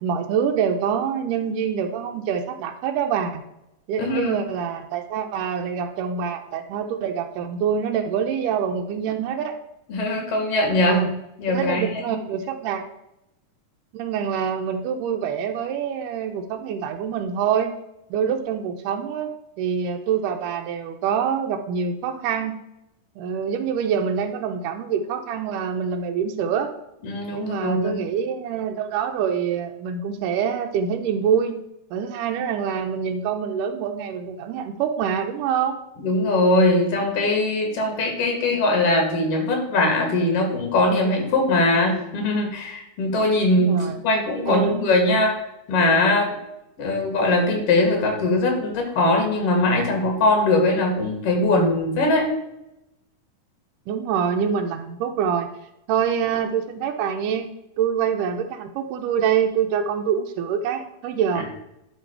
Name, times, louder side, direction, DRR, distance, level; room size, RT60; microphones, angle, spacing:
voice 1, 0.0-3.4 3.9-9.6 10.8-11.1 11.5-12.8 13.9-17.7 18.1-19.3 19.6-22.6 23.2-26.7 27.3-31.6 31.9-35.8 43.4-44.0 44.5-44.8 53.9-55.5 55.9-57.5 57.8-61.4, right 7 dB, 90° right, 5 dB, 2.2 m, -25 dB
voice 2, 4.0-4.4 9.9-11.0 11.4-11.9 27.0-28.0 36.0-45.4 45.7-46.3 46.8-52.3 61.3-61.4, left 2 dB, 50° left, 2 dB, 2.7 m, -21 dB
11.0 x 4.4 x 4.4 m, 0.86 s
omnidirectional pair, 3.6 m